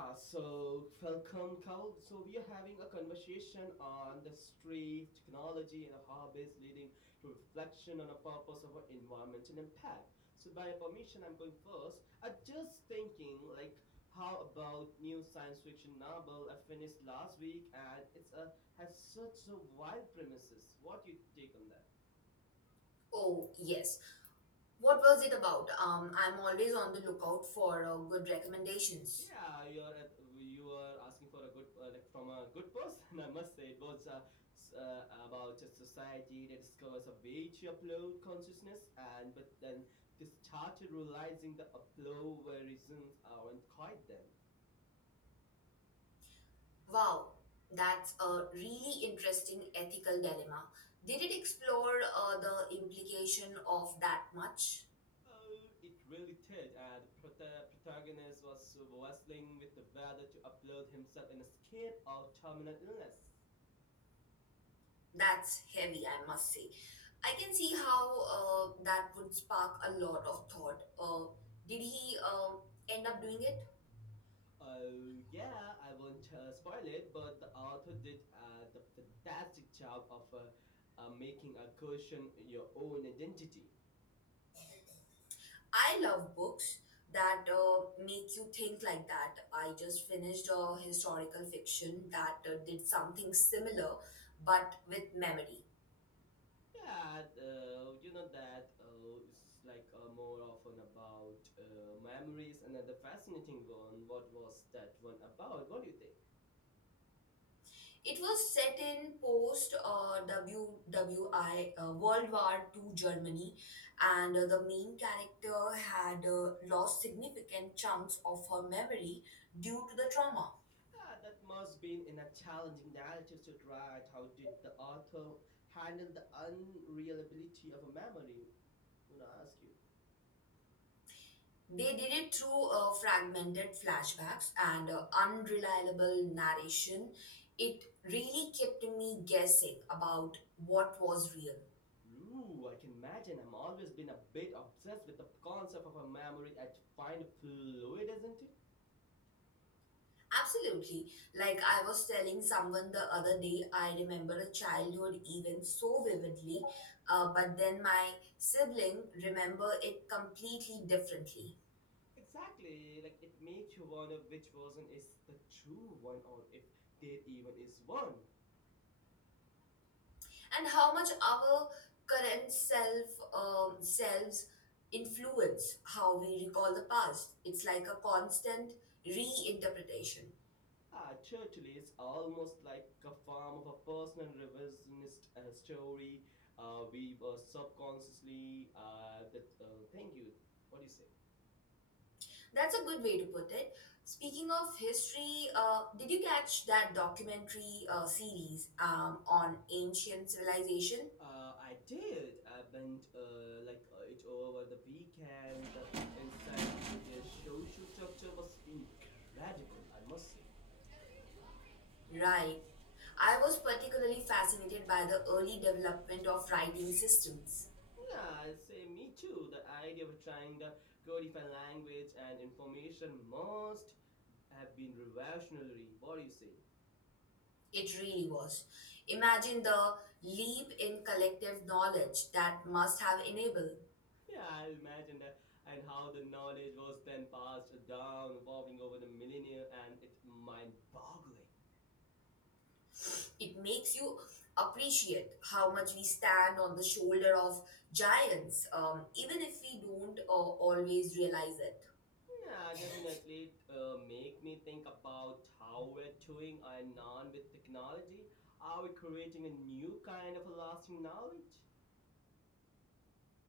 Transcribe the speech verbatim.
Uh, so welcome, Carl. So we are having a conversation on the street, technology, and hobbies leading to reflection on the purpose of our environmental impact. So by your permission, I'm going first. I just thinking like how about new science fiction novel I finished last week, and it's a has such a wild premises. What you take on that? Oh, yes. What was it about? Um, I'm always on the lookout for uh, good recommendations. Yeah, you're at, you are asking for a good uh, like from a good person. I must say it was uh, s- uh, about a society that discovers a way to upload consciousness, and but then they started realizing the upload reasons aren't quite them. Wow, that's a really interesting ethical dilemma. Did it explore uh, the implication of that much? Oh, it really did, and the prota- protagonist was wrestling with the whether to upload himself and escape or terminal illness. That's heavy, I must say. I can see how uh, that would spark a lot of thought. Uh, did he uh, end up doing it? Oh, yeah, I won't uh, spoil it, but the author did uh, the fantastic job of uh, uh, making a question your own identity. I love books that uh, make you think like that. I just finished a historical fiction that uh, did something similar but with memory. Yeah, uh, you know that uh, it's like uh, more often about uh, memories. Another fascinating one. What was that one about? What do you think? It was set in post uh, W W I uh, World War Two Germany, and uh, the main character had uh, lost significant chunks of her memory due to the trauma. Ah, that must be in a challenging narrative to write. How did the author handle the unreliability of a memory? I want to ask you. They did it through uh, fragmented flashbacks and uh, unreliable narration. It really kept me guessing about what was real. Ooh, I can imagine. I'm always been a bit obsessed with the concept of a memory. I find fluid, isn't it? Absolutely. Like I was telling someone the other day, I remember a childhood event so vividly, uh, but then my sibling remember it completely differently. Exactly. Like it makes you wonder which version is the true one, or if there even is one. And how much our current self um, selves influence how we recall the past. It's like a constant reinterpretation. Ah, Churchill is almost like a form of a personal revisionist uh, story. Uh, we were subconsciously uh, that. Uh, thank you. What do you say? That's a good way to put it. Speaking of history, uh, did you catch that documentary uh, series um, on ancient civilization? Uh, I did. I went uh, like uh, it over the weekend. The insight into their social structure was incredible, I must say. Right. I was particularly fascinated by the early development of writing systems. Yeah, I say me too. The idea of trying to codify language and information must have been revolutionary. What do you say? It really was. Imagine the leap in collective knowledge that must have enabled. Yeah, I imagine that, and how the knowledge was then passed down, evolving over the millennia, and it's mind-boggling. It makes you appreciate how much we stand on the shoulder of giants, um, even if we don't uh, always realize it. Yeah, definitely uh, make me think about how we're doing and on with technology. Are we creating a new kind of a lasting knowledge?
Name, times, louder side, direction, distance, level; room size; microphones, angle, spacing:
voice 1, 0.0-10.0 10.4-13.7 14.1-18.0 18.3-18.5 18.8-21.8 29.2-41.6 42.0-44.3 55.2-63.1 74.6-78.7 79.0-83.7 96.7-106.1 120.9-125.4 125.7-128.5 129.1-129.7 142.0-145.2 145.4-146.7 147.0-148.5 162.2-165.1 165.5-166.6 167.0-168.3 180.9-190.3 190.7-191.1 201.2-205.9 206.1-210.4 218.0-223.8 224.3-226.6 234.3-241.4 252.3-261.6, equal, 25° left, 0.6 m, -50 dB
voice 2, 23.1-24.2 24.8-29.3 46.9-47.3 47.7-54.8 65.1-71.3 71.6-72.6 72.9-73.6 84.5-84.8 85.4-86.8 87.1-95.6 107.7-120.5 131.1-131.3 131.7-141.6 150.3-161.5 170.2-174.4 174.9-178.8 179.0-180.3 192.2-201.1 212.1-212.6 213.0-217.6 227.7-233.8 242.9-251.8 252.7-253.0, left 3 dB, 60° left, 1.0 m, -37 dB
sound 1, 205.5-218.6, right 3 dB, 25° right, 0.3 m, -53 dB
3.1 x 2.3 x 2.3 m
head